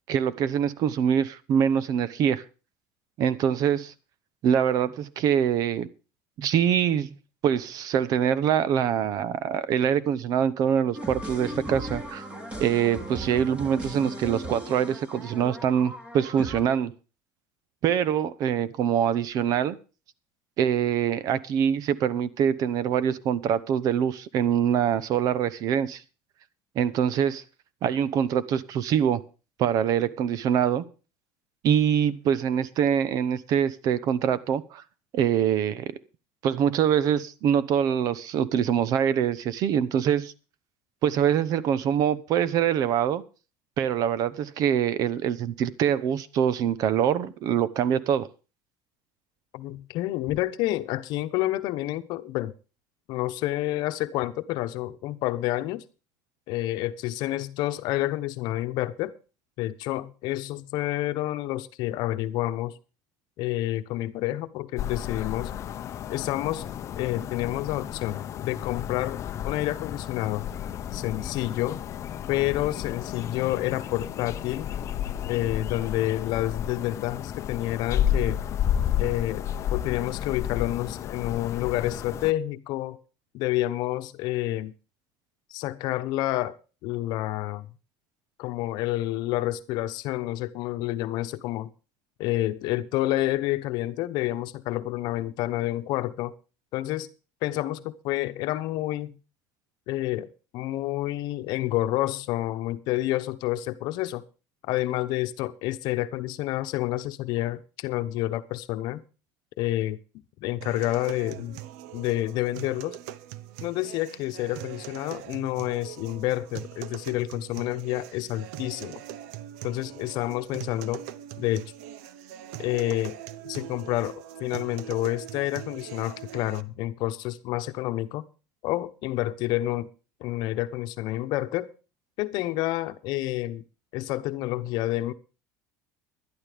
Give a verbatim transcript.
que lo que hacen es consumir menos energía. Entonces, la verdad es que sí, pues al tener la, la- el aire acondicionado en cada uno de los cuartos de esta casa, eh, pues sí hay momentos en los que los cuatro aires acondicionados están pues funcionando. Pero eh, como adicional, eh, aquí se permite tener varios contratos de luz en una sola residencia. Entonces, hay un contrato exclusivo para el aire acondicionado y pues en este, en este, este contrato, eh, pues muchas veces no todos los utilizamos aires y así. Entonces, pues a veces el consumo puede ser elevado, pero la verdad es que el, el sentirte a gusto, sin calor, lo cambia todo. Ok, mira que aquí en Colombia también, en Co- bueno, no sé hace cuánto, pero hace un par de años eh, existen estos aire acondicionado inverter. De hecho, esos fueron los que averiguamos eh, con mi pareja porque decidimos, estábamos, eh, teníamos la opción de comprar un aire acondicionado sencillo, pero sencillo era portátil, eh, donde las desventajas que tenía eran que eh, pues teníamos que ubicarlo en, unos- en un lugar estratégico, debíamos eh, sacar la, la, como el, la respiración, no sé cómo le llaman eso, como eh, el, todo el aire caliente, debíamos sacarlo por una ventana de un cuarto. Entonces pensamos que fue, era muy eh, muy engorroso, muy tedioso todo este proceso. Además de esto, este aire acondicionado, según la asesoría que nos dio la persona eh, encargada de, de, de venderlos, nos decía que ese aire acondicionado no es inverter, es decir, el consumo de energía es altísimo. Entonces estábamos pensando, de hecho, eh, si comprar finalmente o este aire acondicionado, que claro, en costo es más económico, o invertir en un, en un aire acondicionado inverter que tenga eh, esta tecnología de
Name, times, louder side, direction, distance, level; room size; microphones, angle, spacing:
voice 1, 0.1-2.4 3.2-3.9 4.4-5.9 6.4-7.1 7.4-12.2 12.6-16.9 17.8-19.8 20.6-26.0 26.7-27.4 27.8-29.2 29.6-30.8 31.6-34.8 35.1-36.0 36.4-40.3 41.0-43.2 43.8-48.3, right 9 dB, 50° right, 0.9 m, -24 dB
sound 1, 10.9-16.6, right 1 dB, 15° right, 3.1 m, -37 dB
voice 2, 49.5-52.5 53.1-55.8 56.5-59.1 59.6-62.7 63.4-65.5 66.1-66.7 67.0-70.4 70.9-71.8 72.3-74.7 75.2-78.4 79.0-79.4 79.7-83.0 83.3-84.7 85.5-86.6 86.8-87.7 88.4-91.7 92.2-96.3 96.7-97.1 97.4-99.2 99.9-104.2 104.6-109.0 109.6-110.0 110.4-111.6 111.9-113.0 113.6-119.0 119.6-121.0 121.4-121.7 122.6-123.2 123.4-124.1 124.4-128.2 128.6-129.9 130.2-131.7 132.2-133.6 133.9-135.1, left 15 dB, 65° left, 1.0 m, -29 dB
sound 2, 64.8-82.3, left 10 dB, 40° left, 0.7 m, -32 dB
sound 3, 110.6-126.6, right 12 dB, 85° right, 0.8 m, -42 dB
11.5 x 11.0 x 5.1 m
cardioid pair, 135°, 8 cm